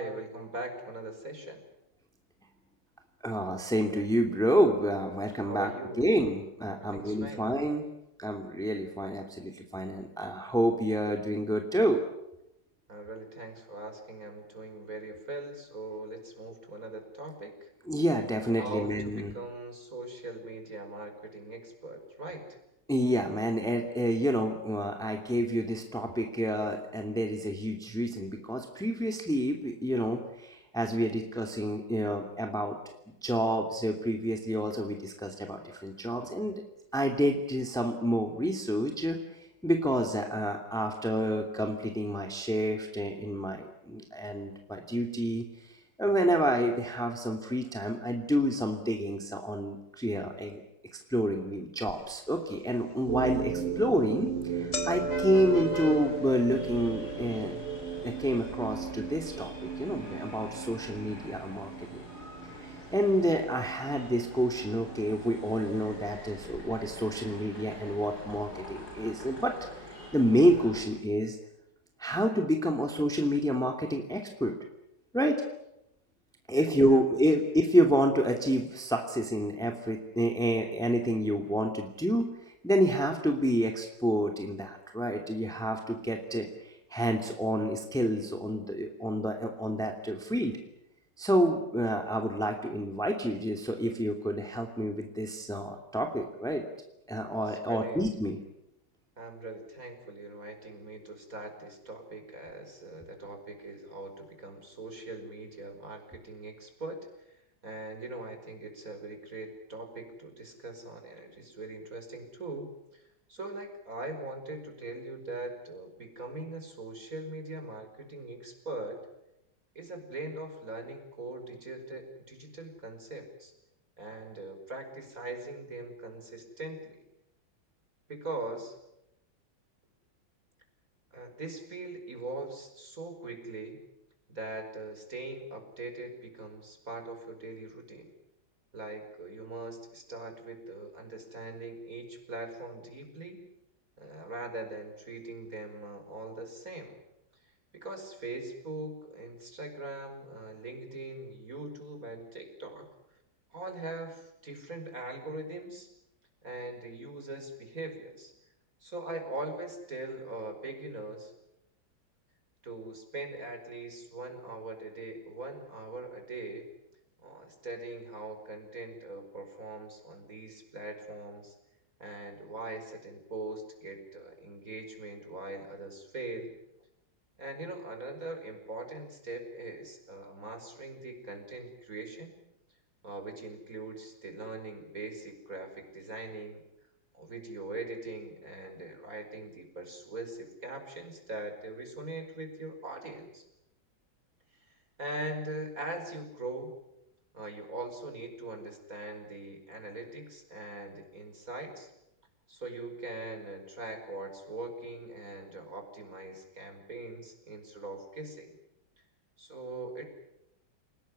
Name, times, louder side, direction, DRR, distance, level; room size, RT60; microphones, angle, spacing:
voice 1, 0.0-1.6 5.4-6.0 6.7-7.4 12.9-17.7 18.6-18.9 19.2-22.6 76.5-77.0 97.4-98.0 99.2-107.0 107.3-113.0 113.3-119.0 119.8-123.5 124.0-127.0 128.1-128.8 131.1-133.8 134.3-138.1 138.7-143.4 144.0-147.0 147.7-152.9 153.5-155.9 156.4-158.3 158.8-161.3 162.6-166.6 167.2-171.5 172.0-176.5 177.4-182.4 183.0-186.6 187.1-193.4 195.0-196.7 197.3-201.9 202.5-208.6 209.4-210.0, right 2 dB, 40° right, 4 dB, 5.8 m, -41 dB
voice 2, 3.2-5.7 6.0-7.9 8.2-12.0 17.9-19.3 22.9-32.8 33.2-36.5 36.9-39.2 39.6-50.6 51.1-57.6 58.0-62.0 62.6-69.6 70.1-71.4 72.0-74.5 75.1-75.4 76.5-82.3 82.6-90.6 91.2-96.6 97.1-98.4, equal, ahead, 4 dB, 2.7 m, -29 dB
sound 1, 51.9-52.0 52.5-52.6 53.4-53.6 54.0-54.1 54.3-62.5 62.8-63.6 64.4-64.5 65.4-65.5 65.8-65.9 66.4-66.6, left 3 dB, 20° left, 1.6 m, -41 dB
sound 2, 53.1-68.0, right 7 dB, 90° right, 2.8 m, -37 dB
sound 3, 55.1-70.8, left 1 dB, 50° left, 8.1 m, -45 dB
29.5 x 19.0 x 10.0 m, 0.84 s
omnidirectional pair, 2.2 m